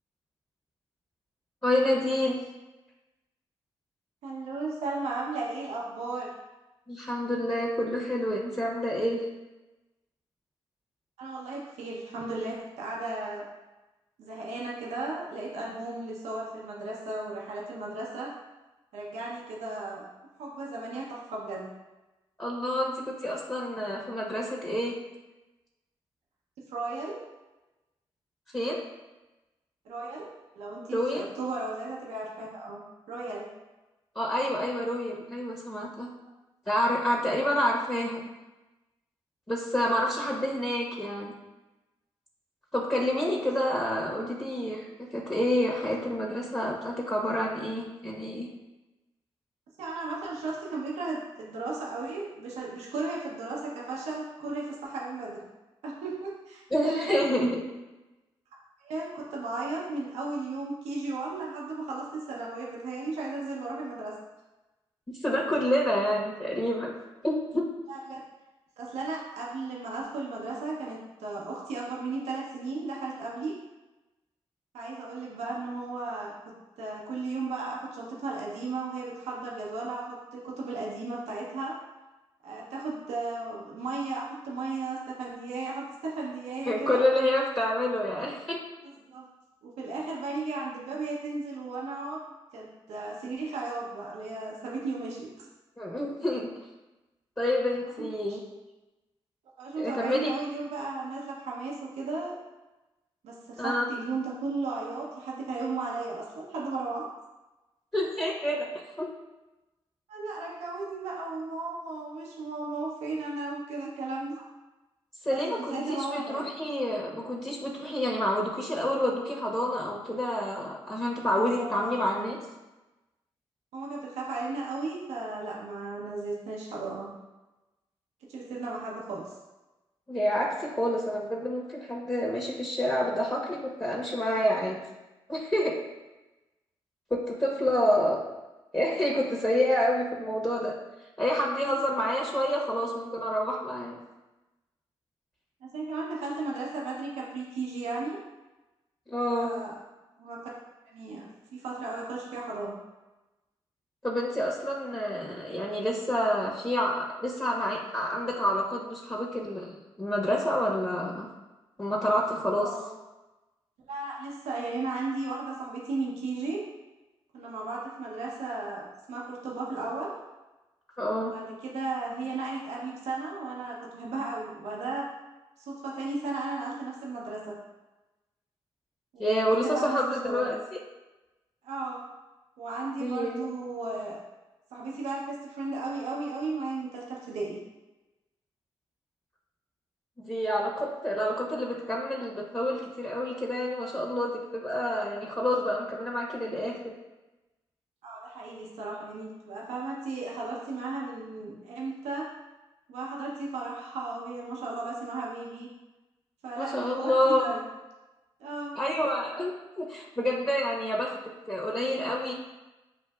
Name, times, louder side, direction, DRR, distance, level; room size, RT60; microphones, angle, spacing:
voice 1, 1.6-2.4 6.9-9.2 22.4-25.0 28.5-28.8 30.9-31.2 34.1-36.1 36.7-38.2 39.5-41.3 42.7-48.5 56.7-57.6 65.1-66.9 67.2-67.7 86.7-88.6 95.8-96.5 97.4-98.4 99.8-100.3 103.6-103.9 107.9-108.7 109.0-109.1 115.2-122.4 130.1-134.8 135.3-135.8 137.1-138.2 138.7-140.7 141.2-144.0 149.1-149.5 154.0-161.3 161.8-162.7 171.0-171.3 179.2-180.8 183.0-183.4 190.2-196.9 206.6-207.5 208.7-211.1 211.5-212.3, equal, 20° left, -2 dB, 1.1 m, -28 dB
voice 2, 4.2-6.3 11.2-13.5 14.2-18.3 18.9-20.1 20.4-21.6 26.7-27.2 29.8-30.3 30.5-33.5 49.8-55.4 55.8-57.2 58.8-64.2 67.9-68.2 68.8-73.5 74.7-76.3 76.8-81.8 82.4-87.0 89.1-89.3 89.6-92.2 92.5-95.5 98.0-98.4 99.6-102.4 103.2-107.0 110.1-114.4 115.3-116.5 121.3-122.4 123.7-127.1 128.3-129.3 141.7-141.8 145.6-148.2 149.3-149.8 150.2-150.5 150.9-152.7 162.6-162.9 163.9-166.6 167.3-170.1 171.2-175.1 175.6-177.6 179.1-180.0 180.2-180.5 181.6-182.0 182.6-184.2 184.7-187.6 198.0-202.3 202.9-205.7 206.4-207.6 208.4-208.8, right 3 dB, 85° right, -3 dB, 0.7 m, -35 dB
7.3 x 2.6 x 2.3 m, 1.1 s
supercardioid pair, 45°, 11 cm